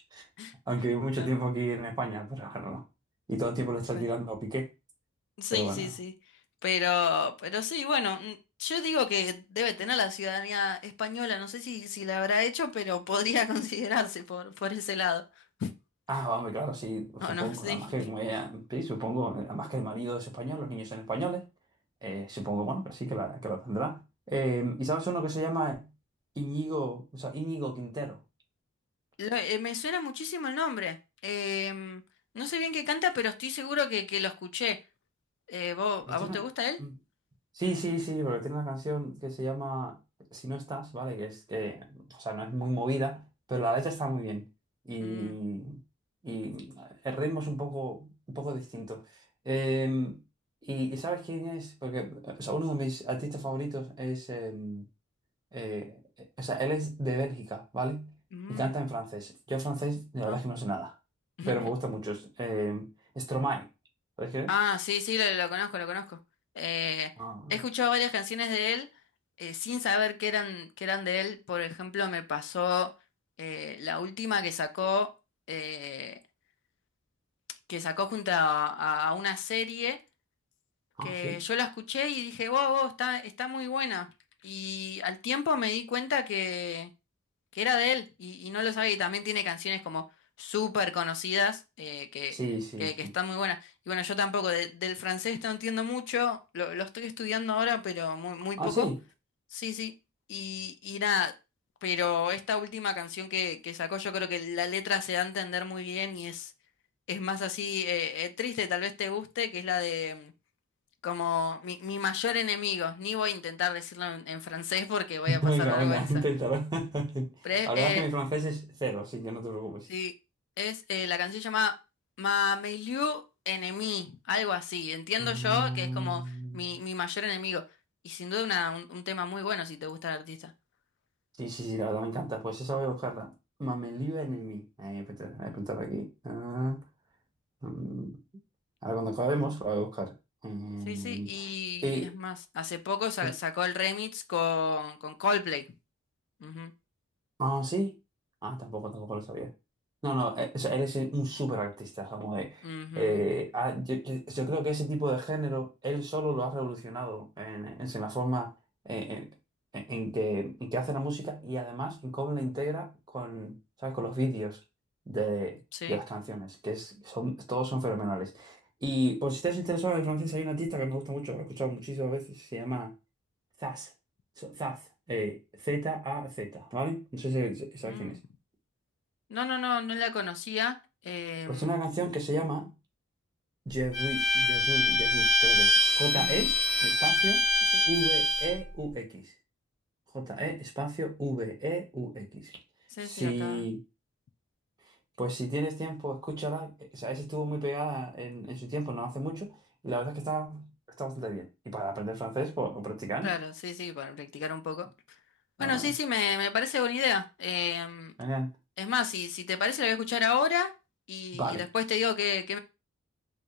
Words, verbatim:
Aunque vivo mucho tiempo aquí en España, pero no. Y todo el tiempo le está Claro. tirando a Piqué. Pero Sí, sí, bueno. sí. Pero, pero sí, bueno, mm, yo digo que debe tener la ciudadanía española. No sé si, si la habrá hecho, pero podría considerarse por, por ese lado. Ah, vamos, claro, sí, ¿O no? supongo. Además Sí. que, como ella- sí, supongo, además que el marido es español, los niños son españoles. eh, supongo, bueno, que sí, que, la, que lo tendrá. Eh, ¿y sabes uno que se llama Íñigo, o sea, Íñigo Quintero? Lo- eh, me suena muchísimo el nombre. Em, no sé bien qué canta, pero estoy seguro que, que lo escuché. Eh, ¿vos- Pues ¿a vos te tiene- gusta él? mm. Sí, sí, sí, porque tiene una canción que se llama Si no estás, ¿vale? Que es que, o sea, no es muy movida, pero la letra está muy bien. Mm, Y, y el ritmo es un poco, un poco distinto. Eh, y, y ¿sabes quién es? Porque, o sea, uno de mis artistas favoritos es, eh, eh, o sea, él es de Bélgica, ¿vale? Y canta mm. en francés. Yo francés, la verdad es que no sé nada, pero me gusta mucho. Eh, Stromae, ¿sabes quién es? Ah, sí, sí, lo, lo conozco, lo conozco. Eh, he Ah, escuchado varias canciones de él eh, sin saber que eran, que eran de él. Por ejemplo, me pasó eh, la última que sacó, eh, que sacó junto a, a una serie ah, que sí. yo la escuché y dije, wow, wow, está, está muy buena. Y al tiempo me di cuenta que, que era de él y, y no lo sabía. Y también tiene canciones como súper conocidas eh, que, Sí, sí, que, que sí. están muy buenas. Y bueno, yo tampoco de- del francés no entiendo mucho, lo, lo estoy estudiando ahora, pero muy, muy Ah, poco. sí. Sí, sí. Y, y nada, pero esta última canción que, que sacó yo creo que la letra se da a entender muy bien y es, es más así eh, eh, triste, tal vez te guste, que es la de como mi, mi mayor enemigo. Ni voy a intentar decirlo en, en francés porque voy a pasar Venga, venga, vergüenza. inténtalo. Pero es, La verdad es que mi eh, francés es cero, así que no te preocupes. sí, es eh, la canción se llama Ma meilleur ennemi, algo así. Entiendo yo que es como mi, Mm, mi mayor enemigo. Y sin duda una- un, un tema muy bueno si te gusta el artista. Sí, sí, sí, la verdad me encanta. Pues esa voy a buscarla. Mamelio en mí. Ahí, apuntar voy a apuntar aquí. Ah, mm. Ahora cuando acabemos, la voy a buscar. Sí, sí, Mm, y es y, más, hace poco sa- sí. sacó el remix con, con Coldplay. Ujú. Ah, sí. Ah, tampoco, tampoco lo sabía. No, no, eh, o sea, él es un súper artista, como de, Ujú. eh, ah, yo, yo- yo creo que ese tipo de género, él solo lo ha revolucionado en, en, en la forma eh, en, en que, en que hace la música y además en cómo la integra con, ¿sabes? Con los vídeos de, de las Sí. canciones, que es, son, todos son fenomenales. Y por si estás interesado en francés, hay un artista que me gusta mucho, lo he escuchado muchísimas veces, se llama Zaz. So- Zaz, eh, Z A Z, ¿vale? No sé si, si sabes quién es. Mm. No, no, no, no la conocía. Pues una Em, canción que se llama Je vous, Je vous, Je vous, creo que es J-E, espacio, sí, V-E-U-X. J-E, espacio, V-E-U-X. sí, sí, acá. Si, pues si tienes tiempo, escúchala. O sea, esa estuvo muy pegada en, en su tiempo, no hace mucho. Y la verdad es que está, está bastante bien. Y para aprender francés, pues, o practicar. Claro, sí, sí, para practicar un poco. Bueno, sí, Ah, sí, me, me parece buena idea. Em, genial. es más, si, si te parece, la voy a escuchar ahora y, y Vale. después te digo que,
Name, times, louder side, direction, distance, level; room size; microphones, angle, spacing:
voice 1, 0.7-2.8 3.3-4.7 5.5-5.9 16.1-21.5 22.0-24.0 24.3-25.9 26.4-28.2 36.2-36.4 36.8-36.9 37.5-40.0 40.3-44.5 44.9-45.8 46.2-49.0 49.4-50.2 50.6-54.8 55.5-58.1 58.5-60.9 61.5-62.9 63.2-63.7 64.2-64.5 67.2-67.6 81.0-81.4 92.3-93.1 98.6-99.0 115.3-117.3 117.7-119.9 125.2-126.8 131.4-133.3 133.6-136.8 137.6-138.2 138.8-140.1 140.4-141.5 141.8-142.1 143.2-143.3 147.4-147.9 148.4-149.5 150.0-152.7 152.9-158.5 158.8-159.3 159.7-164.6 165.1-165.6 165.9-172.9 173.6-173.9 174.4-174.8 175.1-178.2 181.5-182.7 183.7-186.5 186.8-187.4 187.8-189.3 190.1-192.6 193.0-193.8 195.2-199.6 199.8-200.7 201.0-203.3 205.6-205.9 208.2-208.5 211.3-211.6, right 1 dB, 20° right, 0.5 m, -33 dB
voice 2, 5.4-6.1 6.6-15.2 15.6-15.7 17.2-17.9 29.2-31.0 31.2-32.0 32.3-34.8 35.5-36.8 45.0-45.4 58.3-58.7 60.3-60.4 61.4-61.5 64.5-66.2 66.6-67.1 67.5-68.9 69.4-72.9 73.4-75.1 75.5-76.2 77.7-80.0 81.0-84.1 84.4-86.9 87.5-90.0 90.4-92.4 92.8-98.9 99.5-99.9 100.3-101.3 101.8-106.5 107.1-110.3 111.0-116.1 117.4-118.0 119.9-120.1 120.6-121.8 122.2-127.6 128.0-130.5 135.4-135.6 140.9-145.6 146.4-146.7 152.6-153.2 165.8-166.0 177.8-178.2 179.3-180.8 181.0-181.8 186.2-186.5 187.7-187.8 193.0-193.6 203.2-204.9 205.6-208.1 208.8-210.7 211.1-212.6, left 7 dB, 60° left, 0.3 m, -31 dB
Bowed string instrument, 183.9-188.6, left 1 dB, 85° left, 1.1 m, -25 dB
2.4 x 2.0 x 2.7 m
head